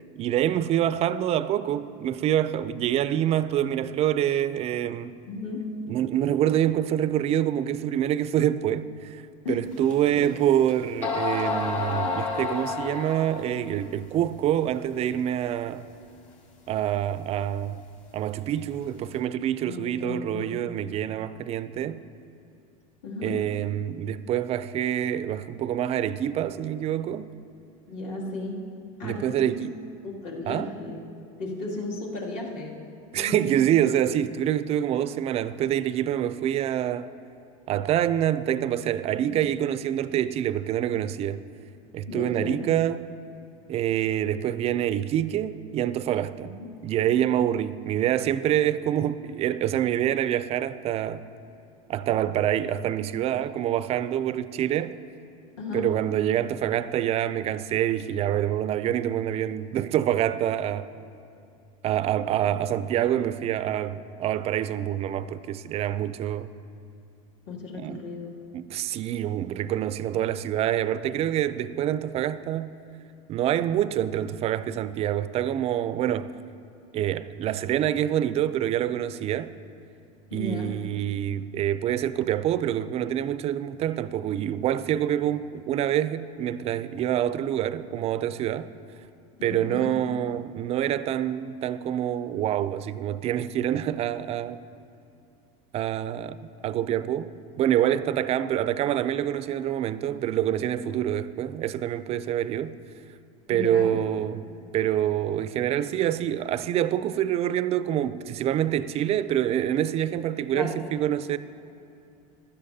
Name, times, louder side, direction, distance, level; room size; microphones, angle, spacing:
voice 1, 0.2-5.2 5.9-9.2 9.5-15.9 16.7-17.8 18.1-22.0 23.2-27.3 29.0-29.8 30.5-30.7 33.1-37.1 37.7-41.4 41.9-43.0 43.7-46.5 46.8-51.2 51.9-55.0 55.7-60.9 61.8-66.5 67.8-68.0 68.5-72.7 73.3-76.3 76.9-79.5 80.3-88.7 89.4-94.6 95.7-102.8 103.5-104.4 104.7-111.4, right 11 dB, 35° right, 0.4 m, -26 dB
voice 2, 5.3-5.7 9.4-9.6 10.1-10.3 19.6-20.7 23.0-23.4 27.9-28.6 29.0-29.5 30.0-31.0 31.4-32.8 33.1-33.6 39.2-39.4 42.1-42.7 46.6-46.7 55.6-55.9 62.4-62.5 67.5-68.3 80.3-80.7 89.4-89.9 103.5-104.0 110.5-110.8, left 3 dB, 60° left, 2.5 m, -35 dB
sound 1, 9.9-10.0 10.7-10.8 11.0-13.5, left 4 dB, 40° left, 2.2 m, -29 dB
15.5 x 11.5 x 2.7 m
supercardioid pair, 120°, 18 cm